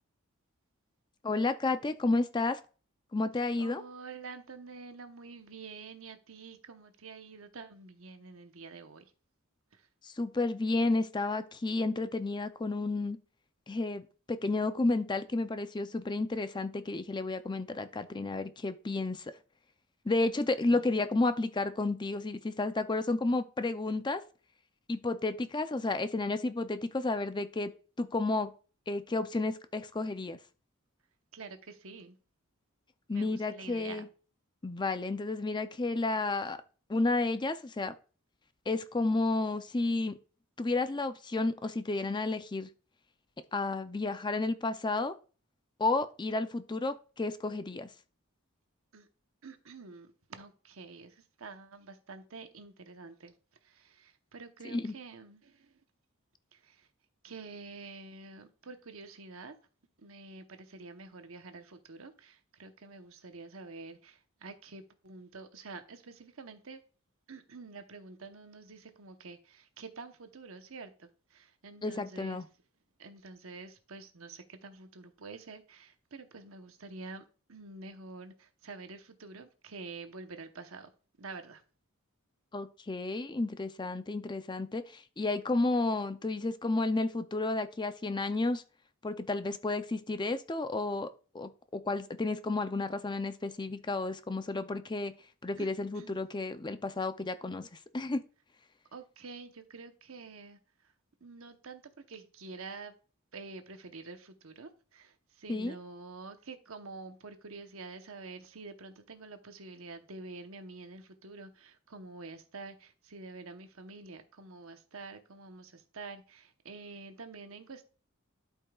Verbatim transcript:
Hola, Kate, ¿cómo estás? ¿Cómo te ha ido? Hola Antonella, muy bien. ¿Y a ti cómo te ha ido también en el día de hoy? Súper bien, estaba aquí entretenida con un eh, pequeño documental que me pareció súper interesante que dije le voy a comentar a Catherine a ver qué piensa. De hecho, te- lo quería como aplicar contigo, si, si estás de acuerdo, son como preguntas hipotéticas, o sea, escenarios hipotéticos, a ver de qué tú como, eh, qué opciones escogerías. Claro que sí, me Mira gusta la idea. que, vale, entonces mira que la, una de ellas, o sea, es como si tuvieras la opción o si te dieran a elegir eh, a viajar en el pasado o ir al futuro, ¿qué escogerías? Ok, eso está bastante interesante, pero creo Sí. que, que por curiosidad me parecería mejor viajar al futuro. Creo que me gustaría saber a qué punto, o sea, específicamente la pregunta no nos dice como que qué tan futuro, ¿cierto? Exacto, Entonces, no. entonces, pues no sé qué tan futuro puede ser, pero pues me gustaría mejor saber el futuro que volver al pasado, la verdad. Ok, interesante, interesante. Y hay como, tú dices como en el futuro de aquí a cien años, porque tal vez pueda existir esto o, o, o cuál, ¿tienes como alguna razón en específica o es como solo porque prefieres el futuro que el pasado que ya conoces? Ok, yo creo que no tanto porque quiera eh, preferir el futuro, Sí, sino que como por curiosidad de saber si de pronto tengo la posibilidad de verme a mí en el futuro, cómo voy a estar, si de ver a mi familia, cómo va a estar, cómo vamos a estar. Eh, también en cuestión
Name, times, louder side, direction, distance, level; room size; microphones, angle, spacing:
voice 1, 1.2-2.6 3.1-3.8 10.0-13.2 13.7-19.3 20.1-24.2 24.9-27.7 28.0-28.5 28.9-30.4 33.1-34.1 34.6-36.6 36.9-37.9 38.7-40.1 40.6-42.7 43.5-45.1 45.8-47.9 54.6-54.9 71.8-72.5 82.5-88.6 89.0-91.1 91.3-95.1 95.4-97.7 97.9-98.2 105.5-105.7, left 2 dB, 20° left, 0.5 m, -31 dB
voice 2, 3.6-9.1 9.7-9.9 20.7-20.9 31.3-32.2 33.1-34.1 48.9-49.1 49.4-53.3 53.6-55.8 56.5-56.9 57.2-59.5 60.0-66.8 67.3-72.4 73.0-80.9 81.2-81.6 95.6-96.2 98.9-100.6 101.2-101.8 102.1-102.9 103.3-117.8, right 3 dB, 65° right, 1.0 m, -48 dB
12.0 x 5.4 x 2.3 m
head